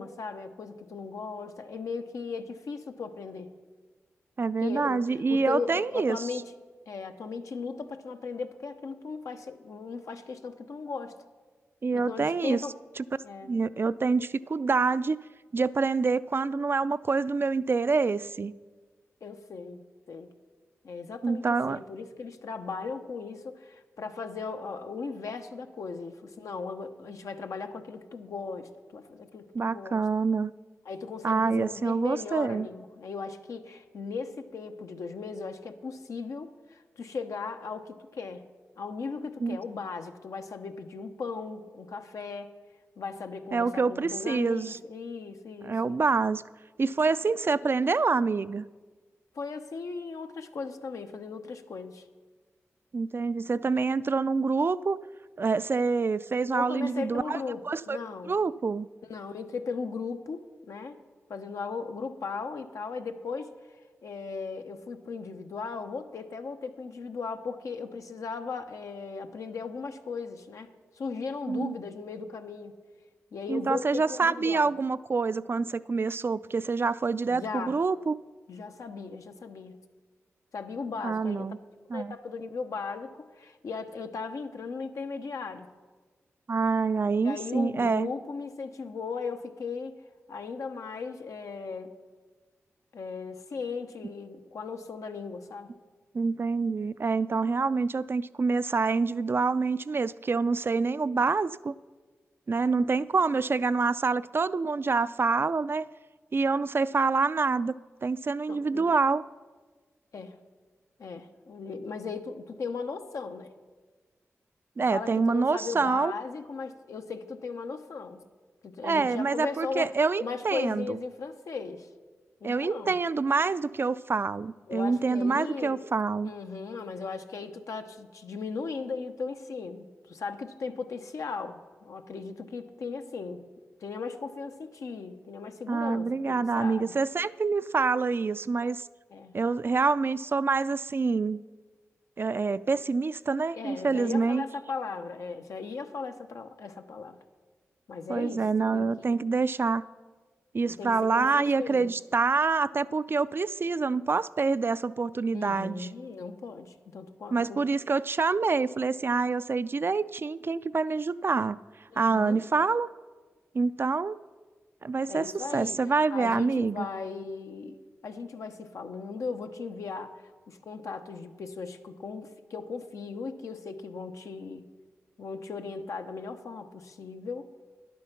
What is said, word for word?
sabe? Coisa que tu não gosta, é meio que é difícil tu aprender. É verdade, e, e eu teu, tenho a isso. Tua mente, é, a tua mente luta para tu não aprender porque aquilo tu não faz, não faz questão porque tu não gosta. E então, eu tenho isso, tentam... tipo assim, é. eu tenho dificuldade de aprender quando não é uma coisa do meu interesse. Eu sei, sei. É exatamente então, assim, é por isso que eles trabalham com isso para fazer o, o inverso da coisa. Eles falam assim, não, a gente vai trabalhar com aquilo que tu gosta, tu vai fazer aquilo que tu Bacana. gosta. Aí tu consegue Ai, assim eu gostei. Melhor, Aí eu acho que nesse tempo de dois meses, eu acho que é possível tu chegar ao que tu quer, ao nível que tu quer, o básico. Tu vai saber pedir um pão, um café, vai saber conversar. É o que eu preciso. Isso, isso. É o básico. E foi assim que você aprendeu, amiga? Foi assim em outras coisas também, fazendo outras coisas. Entendi. Você também entrou num grupo, você fez uma eu aula individual e depois foi pro grupo? Não, eu entrei pelo grupo, né? Fazendo aula grupal e tal, e depois é, eu fui para o individual, voltei, até voltei para o individual, porque eu precisava é, aprender algumas coisas, né? Surgiram hum. dúvidas no meio do caminho. E aí então você já sabia alguma coisa quando você começou, porque você já foi direto para o grupo? Já sabia, já sabia. Sabia o básico, ah, eu estava na etapa do nível básico, e eu estava entrando no intermediário. Ai, aí, aí sim, o é. grupo me incentivou, aí eu fiquei ainda mais é, é, ciente com a noção da língua, sabe? Entendi. É, então realmente eu tenho que começar individualmente mesmo, porque eu não sei nem o básico, né? Não tem como eu chegar numa sala que todo mundo já fala, né? E eu não sei falar nada. Tem que ser no individual. É, é. Mas aí tu, tu tem uma noção, né? É, tem uma noção. Não sabe o básico, mas eu sei que tu tem uma noção. É, mas é porque eu entendo. Em francês. Então, eu entendo mais do que eu falo. Eu, eu entendo mais aí, do que eu falo. Uhum, mas eu acho que aí tu tá te, te diminuindo aí o teu ensino. Tu sabe que tu tem potencial. Eu acredito que tu tenha assim, tenha mais confiança em ti, tenha mais segurança. Ah, obrigada, amiga. Você sempre me fala isso, mas é. eu realmente sou mais assim, é, pessimista, né? É, Infelizmente. Já ia falar essa palavra. É, já ia falar essa, essa palavra. Mas pois é, isso, é, não, eu tenho que deixar isso para lá e acreditar, até porque eu preciso, eu não posso perder essa oportunidade. Hum, não pode. Então, tu pode. Mas por isso que eu te chamei, falei assim, ah, eu sei direitinho quem que vai me ajudar. A Anne fala, então vai ser é sucesso, aí. Você vai ver, a amiga. Vai, a gente vai se falando, eu vou te enviar os contatos de pessoas que, que eu confio e que eu sei que vão te, vão te orientar da melhor forma possível.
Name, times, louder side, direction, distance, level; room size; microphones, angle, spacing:
voice 1, 0.0-3.5 4.6-6.4 6.9-11.2 11.9-12.7 13.2-13.5 19.2-19.8 20.1-20.3 20.8-30.0 30.9-38.4 38.8-42.5 43.0-46.0 49.3-52.0 56.5-58.3 59.1-61.0 61.3-63.5 64.0-72.8 73.3-74.7 77.3-77.8 78.5-79.8 80.5-81.5 81.9-85.7 87.2-89.9 90.3-91.9 92.9-95.7 108.5-108.9 110.1-110.3 111.0-113.5 114.9-118.2 118.6-119.9 120.2-121.9 122.4-122.9 124.7-125.8 126.2-133.4 133.8-136.9 139.1-139.4 143.5-147.2 147.9-148.5 148.7-148.9 149.3-149.4 150.7-151.9 155.3-157.6 161.9-162.4 165.1-165.8 166.1-174.7 175.2-177.5, left 4 dB, 75° left, 0.8 m, -37 dB
voice 2, 4.4-6.3 11.8-12.6 13.5-15.2 15.5-18.5 21.2-21.8 29.5-30.5 31.2-32.7 39.4-39.6 43.5-44.8 45.6-46.4 46.8-48.7 52.9-55.0 55.4-57.4 57.7-58.0 58.3-58.9 71.5-71.8 73.5-78.2 81.0-81.6 81.9-82.2 86.5-88.1 96.1-101.7 102.5-105.9 106.3-107.7 108.0-109.2 114.8-116.1 118.8-121.0 122.4-126.3 135.7-138.9 139.3-141.4 142.2-144.4 148.1-149.8 150.5-155.9 157.3-161.6 162.0-162.9 163.5-164.2 164.8-166.9, right 4 dB, 45° right, 0.3 m, -26 dB
10.5 x 8.4 x 5.8 m
cardioid pair, 40°, 5 cm